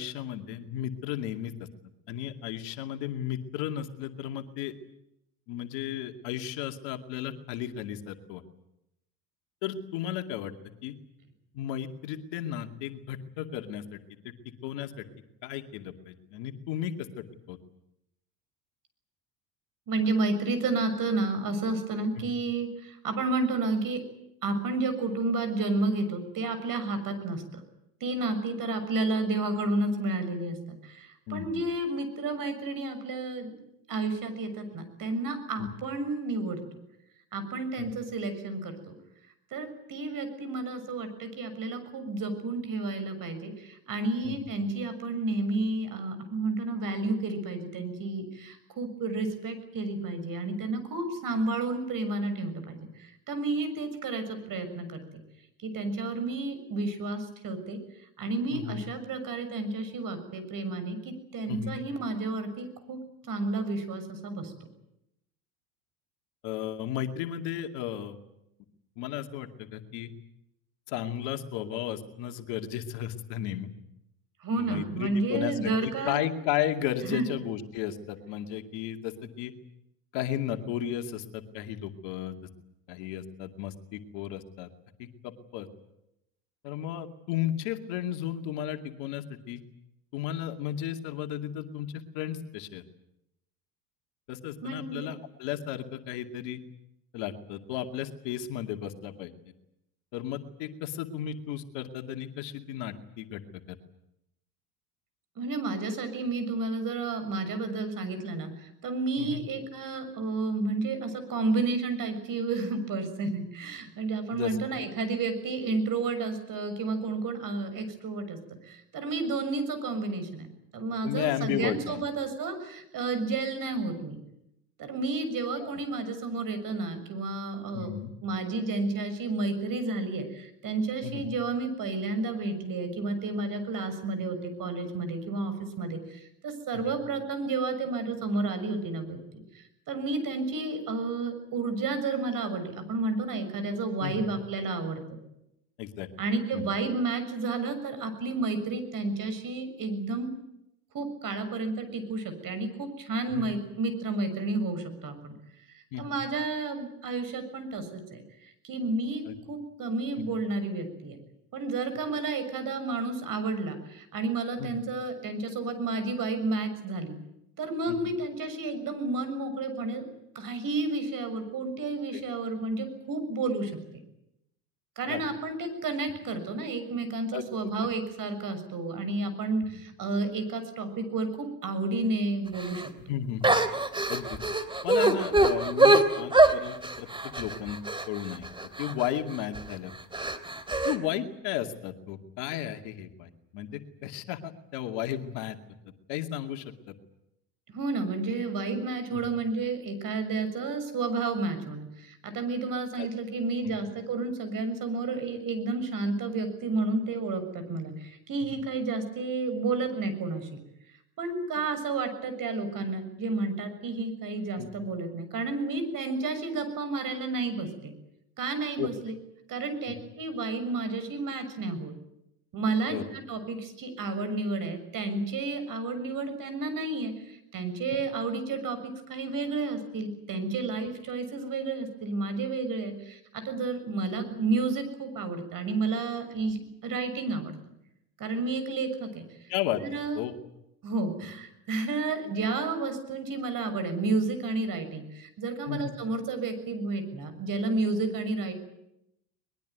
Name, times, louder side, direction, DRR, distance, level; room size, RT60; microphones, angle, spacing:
voice 1, 0.0-1.7 2.1-4.7 5.5-8.4 9.6-10.5 10.8-10.9 11.5-14.3 14.6-15.1 15.4-17.6 22.2-22.3 31.3-31.6 35.6-35.7 37.8-37.9 44.2-44.5 58.5-58.8 61.5-61.8 66.4-68.2 69.0-70.1 70.9-73.7 74.6-79.5 80.1-82.4 82.9-84.7 85.0-85.7 86.6-89.6 90.1-92.8 94.3-96.6 97.1-99.3 100.1-103.4 103.7-103.8 109.2-109.4 114.3-114.6 121.0-122.0 125.6-125.7 127.7-128.1 131.0-131.2 136.7-136.9 144.0-144.3 145.8-146.1 146.5-146.6 153.3-153.5 155.9-156.2 159.2-159.3 164.6-164.7 167.9-168.0 172.1-172.2 175.1-175.2 177.3-177.5 179.7-179.8 183.1-183.6 184.1-184.4 184.8-187.8 188.1-188.5 188.8-189.9 190.8-195.6 196.1-196.9 199.1-199.2 203.0-203.1 214.6-214.7 218.8-218.9 219.9-220.0 222.9-223.0 239.5-239.8 240.1-240.3 245.7-245.9, left 11 dB, 60° left, 6 dB, 2.5 m, -34 dB
voice 2, 19.9-24.0 24.4-27.4 28.0-33.6 33.9-36.6 37.3-38.9 39.5-55.0 55.6-57.8 58.2-63.0 63.3-64.5 74.4-76.2 77.0-77.2 94.6-95.1 105.4-118.4 118.7-120.5 120.7-124.2 124.8-127.9 128.2-145.2 146.2-150.4 150.9-155.3 156.0-158.2 158.6-161.2 161.5-167.2 167.6-170.0 170.3-173.8 175.0-182.8 197.7-210.6 211.2-217.9 218.4-219.2 219.5-221.9 222.5-237.5 238.2-239.2 239.8-240.2 240.8-248.5, right 3 dB, 45° right, 9 dB, 6.8 m, -31 dB
sound 1, 182.6-182.9 183.4-189.1 189.5-189.7 190.1-191.0, right 2 dB, 10° right, 2.9 m, -24 dB
22.5 x 22.0 x 9.5 m, 0.83 s
hypercardioid pair, 80°, 46 cm